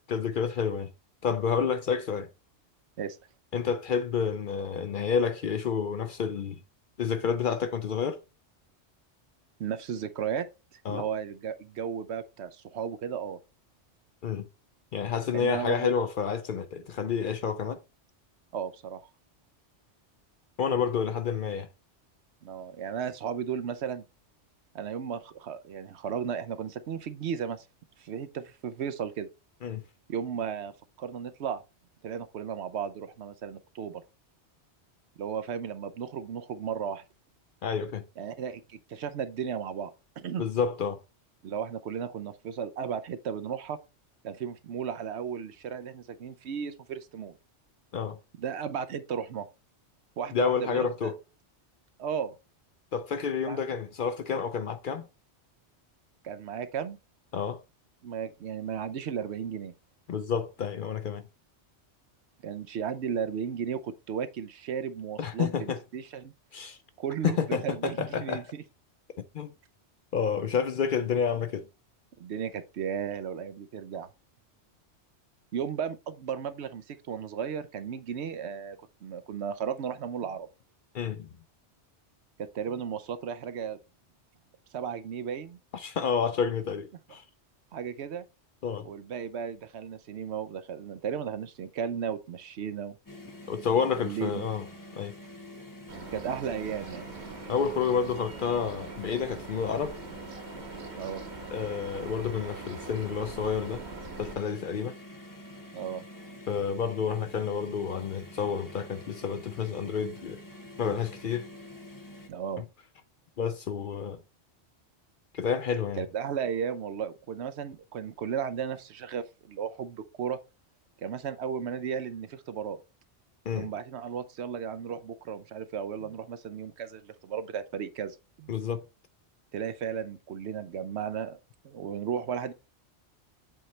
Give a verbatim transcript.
كانت ذكريات حلوة يعني. طب هقول لك سألك سؤال. اسأل. انت تحب ان ان عيالك يعيشوا نفس ال- الذكريات بتاعتك وانت صغير؟ نفس الذكريات اللي اه. هو الج- الجو بقى بتاع الصحاب وكده، اه. امم يعني حاسس ان لان هي حاجة انا، حلوة فعايز تن- تخليه يعيشها هو كمان. اه بصراحة. وانا برضو لحد ما يعني. اه يعني انا صحابي دول مثلا، انا يوم ما خ... يعني خرجنا، احنا كنا ساكنين في الجيزة مثلا، في حتة في فيصل كده. امم يوم ما فكرنا نطلع، طلعنا كلنا مع بعض، رحنا مثلا اكتوبر، اللي هو فاهم لما بنخرج بنخرج مرة واحدة. ايوه كده. يعني احنا اكتشفنا الدنيا مع بعض. بالظبط اه. لو احنا كلنا كنا في فيصل، ابعد حته بنروحها كان في مول على اول الشارع اللي احنا ساكنين فيه اسمه فيرست مول. اه. ده ابعد حته رحناه، دي واحده اول واحده حاجة بقينا. رحتوها. اه. طب فاكر اليوم ده واحده. كان صرفت كام او كان معاك كام؟ كان معايا كام؟ اه. ما يعني ما يعديش ال اربعين جنيه. بالظبط ايوه وانا كمان. كانش يعدي ال اربعين جنيه، وكنت واكل شارب مواصلات بلاي ستيشن كله بال اربعين جنيه دي. اه مش عارف ازاي كانت الدنيا عاملة كده. الدنيا كانت، يا لو الايام دي ترجع. يوم بقى اكبر مبلغ مسكته وانا صغير كان مية جنيه. آه كنت كنا خرجنا رحنا مول العرب. امم كانت تقريبا المواصلات رايح راجع ب سبعة جنيه باين، اه عشرة جنيه تقريبا. حاجه كده. اه. والباقي بقى دخلنا سينما، ودخلنا تقريبا ما دخلناش سينما، كلنا وتمشينا. وتصورنا في كان الف ليله، اه ايوه. كانت احلى ايام يعني. اول خروجه برضه خرجتها بعيده كانت في مول العرب. اه. آه برضه كنا في السن اللي هو الصغير ده، تالتة اعدادي تقريبا. اه. فبرضه رحنا كلنا برضه وقعدنا نتصور وبتاع، كانت لسه بقى تليفونات اندرويد ما بقالهاش كتير. اه. بس وكانت ايام حلوه يعني. كانت احلى ايام والله. كنا مثلا كنا كلنا عندنا نفس شغف اللي هو حب الكوره. كان مثلا اول ما نادي يعلن ان في اختبارات، نقوم امم باعتين على الواتس يلا يا جدعان نروح بكره ومش عارف ايه، او يلا نروح مثلا يوم كذا الاختبارات بتاعت فريق كذا. بالظبط. تلاقي فعلا كلنا اتجمعنا ونروح، ولا حد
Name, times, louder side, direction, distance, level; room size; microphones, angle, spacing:
voice 1, 0.1-0.9 1.2-2.3 3.5-6.6 7.0-8.2 10.9-11.1 14.2-14.5 14.9-17.8 20.6-21.7 29.6-29.8 37.6-38.0 40.4-41.0 47.9-48.2 50.3-51.1 52.9-55.1 57.3-57.6 60.1-61.2 65.2-65.8 66.5-66.8 67.2-68.4 69.3-69.5 70.1-71.7 80.9-81.3 85.7-87.2 88.6-88.9 93.5-94.7 95.0-95.1 97.5-100.0 101.5-103.8 104.2-105.0 106.5-110.4 110.8-111.5 112.6-112.7 113.4-114.2 115.3-116.0 123.5-123.7 128.5-128.8, left 6 dB, 60° left, 0.6 m, -29 dB
voice 2, 9.6-10.5 10.7-13.4 15.3-15.9 18.5-19.0 22.4-24.0 24.7-27.6 28.0-29.3 30.1-30.7 31.0-31.6 32.0-34.0 35.2-37.0 38.2-40.5 41.4-43.8 44.2-47.3 48.4-49.5 50.2-51.1 52.0-52.3 53.4-53.6 56.2-57.0 58.0-59.7 62.4-66.3 67.0-68.6 72.2-74.1 75.5-80.5 82.4-83.8 84.7-85.6 87.7-88.2 88.8-93.0 94.0-94.5 96.1-97.1 101.0-101.2 105.7-106.0 112.3-112.6 116.0-120.4 121.0-122.8 123.5-128.5 129.5-131.4 131.6-132.5, right 7 dB, 70° right, 0.9 m, -35 dB
sound 1, 93.1-112.3, left 1 dB, 20° left, 0.9 m, -47 dB
sound 2, 95.9-104.3, right 4 dB, 45° right, 1.0 m, -43 dB
7.7 x 3.2 x 4.3 m
omnidirectional pair, 1.2 m